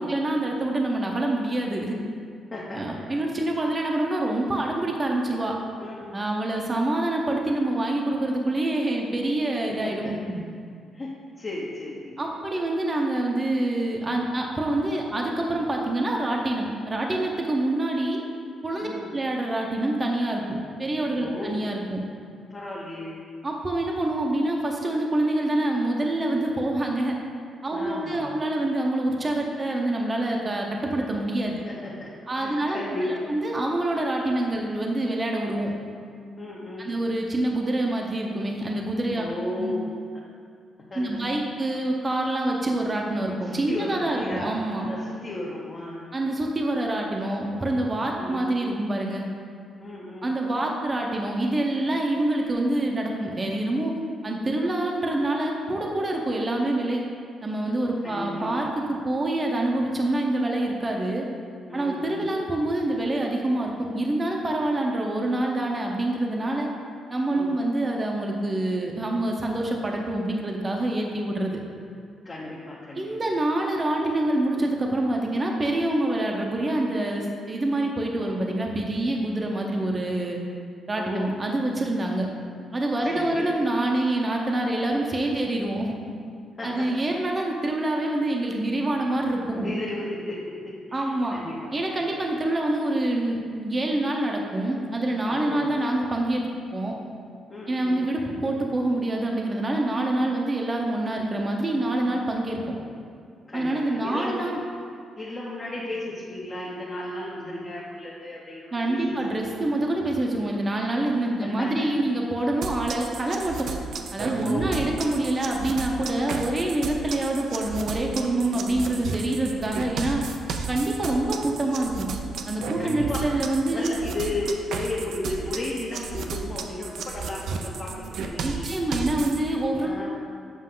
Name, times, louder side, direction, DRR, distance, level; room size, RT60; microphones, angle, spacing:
voice 1, 0.0-2.0 2.7-5.6 6.1-10.4 12.2-18.2 18.6-22.0 23.4-27.1 27.6-31.5 32.3-32.8 33.3-35.7 36.8-39.3 39.6-39.7 40.9-44.9 46.1-49.3 50.2-53.9 54.2-57.0 57.4-58.7 59.0-61.3 61.7-66.7 67.1-71.6 72.9-80.4 80.9-82.3 82.7-85.9 86.6-89.7 90.9-91.4 91.7-96.4 96.7-96.9 97.7-102.6 103.5-104.6 108.7-113.7 114.1-120.2 120.7-122.1 122.5-123.9 128.4-129.9, right 1 dB, 25° right, 0 dB, 0.8 m, -26 dB
voice 2, 2.5-3.0 5.8-6.2 9.7-10.3 10.9-12.2 18.8-19.1 21.2-21.7 22.5-23.2 27.7-28.4 31.6-33.3 36.4-36.9 39.2-39.9 40.9-41.2 43.4-44.5 44.8-46.1 48.2-48.7 49.8-50.3 58.0-58.7 61.7-62.3 67.3-67.6 72.2-73.3 80.9-81.4 83.1-83.5 86.6-87.0 89.5-92.3 95.2-95.9 97.5-98.0 103.4-104.4 105.2-109.7 111.4-111.9 114.4-115.0 118.5-118.8 122.8-123.3 123.7-128.7 129.8-130.1, left 1 dB, 25° left, -6 dB, 1.0 m, -35 dB
sound 1, 112.6-129.4, right 5 dB, 70° right, 0.5 m, -33 dB
7.5 x 5.4 x 3.8 m, 2.2 s
cardioid pair, 130°, 0 cm